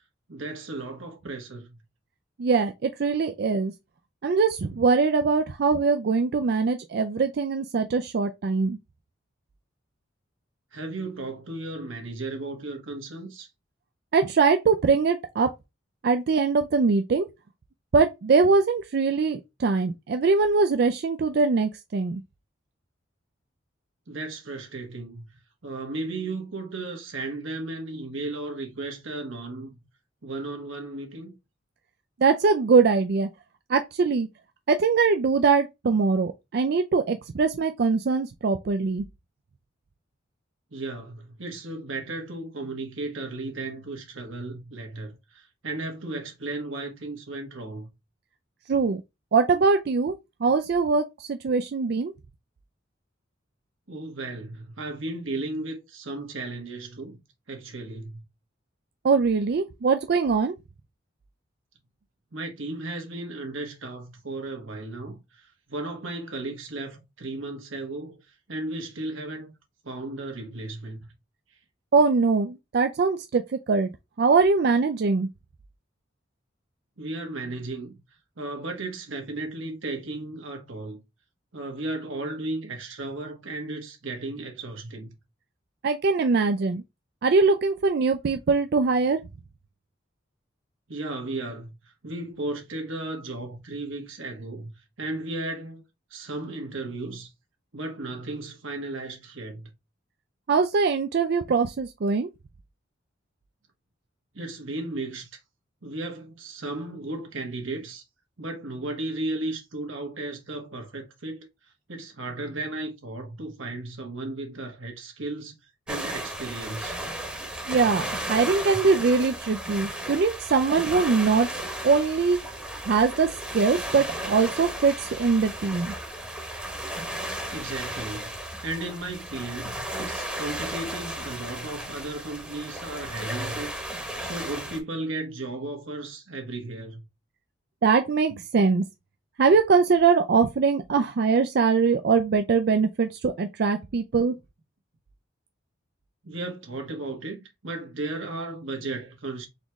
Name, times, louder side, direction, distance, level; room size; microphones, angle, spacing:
voice 1, 0.3-1.8 10.7-13.5 24.1-25.3 25.6-29.8 30.2-31.3 40.7-47.9 53.9-57.2 57.5-58.2 62.3-68.2 68.5-69.5 69.8-71.1 77.0-78.0 78.4-81.0 81.5-85.2 90.9-94.7 95.0-95.8 96.1-97.3 97.7-99.7 104.3-105.3 105.8-108.0 108.4-111.5 111.9-115.6 115.9-116.9 127.5-128.3 128.6-133.7 134.2-137.0 146.2-149.5, right 2 dB, 90° right, 1.4 m, -35 dB
voice 2, 2.4-3.7 4.2-8.8 14.1-15.5 16.0-17.3 17.9-22.2 32.2-33.3 33.7-34.3 34.7-39.0 48.7-49.0 49.3-50.2 50.4-52.1 59.0-60.5 71.9-73.9 74.2-75.3 85.8-86.8 87.2-89.2 100.5-102.3 117.7-121.5 121.8-122.4 122.9-125.9 137.8-138.8 139.4-144.4, right 4 dB, 55° right, 0.4 m, -22 dB
sound 1, 115.9-134.8, right 1 dB, 5° right, 0.9 m, -35 dB
4.1 x 3.1 x 3.4 m
head